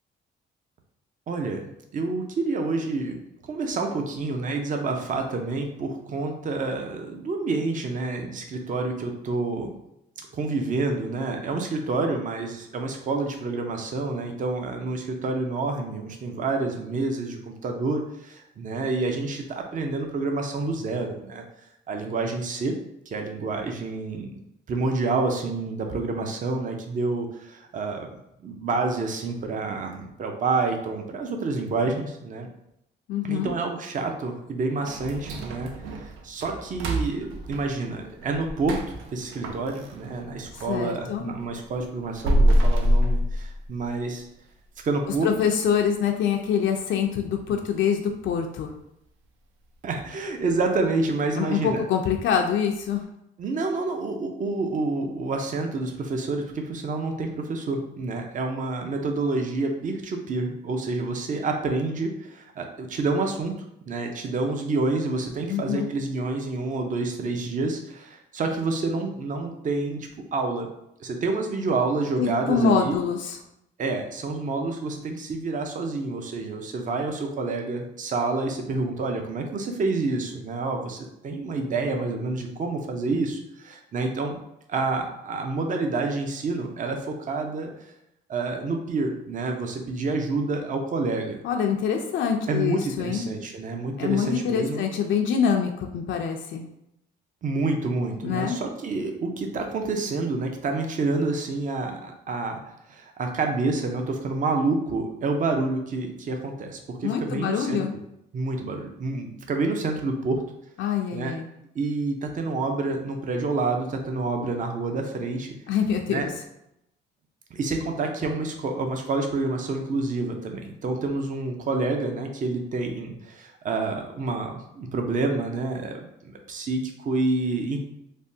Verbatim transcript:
Olha, eu queria hoje conversar um pouquinho, né, e desabafar também por conta do ambiente, né, de escritório que eu tô convivendo, né. É um escritório, mas é uma escola de programação, né, então é num escritório enorme, onde tem várias mesas de computador, né, e a gente está aprendendo programação do zero, né. A linguagem C, que é a linguagem primordial, assim, da programação, né, que deu, ah, base, assim, para para o Python, para as outras linguagens, né. Então é Uhum. algo chato e bem maçante, né. Só que, imagina, é no Porto, esse escritório, né, na escola Certo. numa escola de programação, não vou falar o nome, mas fica no Os Porto. professores, né, têm aquele acento do português do Porto. Exatamente, mas É um pouco imagina. complicado isso? Não, não, não, o o o o acento dos professores, porque por sinal não tem professor, né, é uma metodologia peer to peer, ou seja, você aprende, ah, te dão um assunto, né, te dão os guiões e você tem que fazer Uhum. aqueles guiões em um ou dois, três dias, só que você não não tem, tipo, aula. Você tem umas videoaulas Tipo jogadas ali módulos. é, são os módulos que você tem que se virar sozinho, ou seja, você vai ao seu colega de sala e você pergunta: "Olha, como é que você fez isso?", né, "Ó, você tem uma ideia mais ou menos de como fazer isso?", né, então a a modalidade de ensino, ela é focada, hã, no peer, né, você pedir ajuda ao colega. Olha, interessante É muito isso, hein. interessante, né, muito É muito interessante mesmo. interessante, é bem dinâmico, me parece. Muito, muito, né. Né. Só que o que tá acontecendo, né, que tá me tirando, assim, a a a cabeça, né, eu tô ficando maluco, é o barulho que que acontece, porque fica Muito bem no barulho? centro muito barulho, hum, fica bem no centro do Porto, Ai, ai, né, ai. e tá tendo obra no prédio ao lado, tá tendo obra na rua da frente, Ai, meu né. Deus. E sem contar que é uma esco é uma escola de programação inclusiva também. Então temos um colega, né, que ele tem, ah, uma um problema, né, psíquico e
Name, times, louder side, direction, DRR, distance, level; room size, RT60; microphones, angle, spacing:
voice 1, 1.3-3.2 3.4-9.7 10.3-21.4 21.9-22.7 23.1-24.3 24.7-28.1 28.4-32.5 33.2-44.3 44.8-45.3 49.8-51.8 53.4-63.5 63.9-70.7 71.0-73.0 73.8-84.4 84.7-87.7 88.3-91.4 92.5-94.8 97.4-102.6 102.9-107.8 108.3-110.4 111.1-111.3 111.7-115.5 116.1-116.3 117.5-127.8, right 3 dB, 40° right, 3 dB, 0.5 m, -28 dB
voice 2, 33.1-33.5 40.7-41.3 45.2-48.7 51.4-53.0 65.5-65.9 72.2-73.4 91.4-93.3 94.0-96.7 98.2-98.6 107.0-107.9 110.8-111.5 115.7-116.3, left 7 dB, 70° left, 2 dB, 0.4 m, -25 dB
sound 1, 34.9-40.8 41.2-44.0 44.4-44.5 45.0-45.1 45.6-45.9 46.2-46.3 46.9-47.0, equal, 85° right, 0.5 m, -26 dB
3.3 x 2.1 x 2.7 m, 0.82 s
cardioid pair, 90°, 20 cm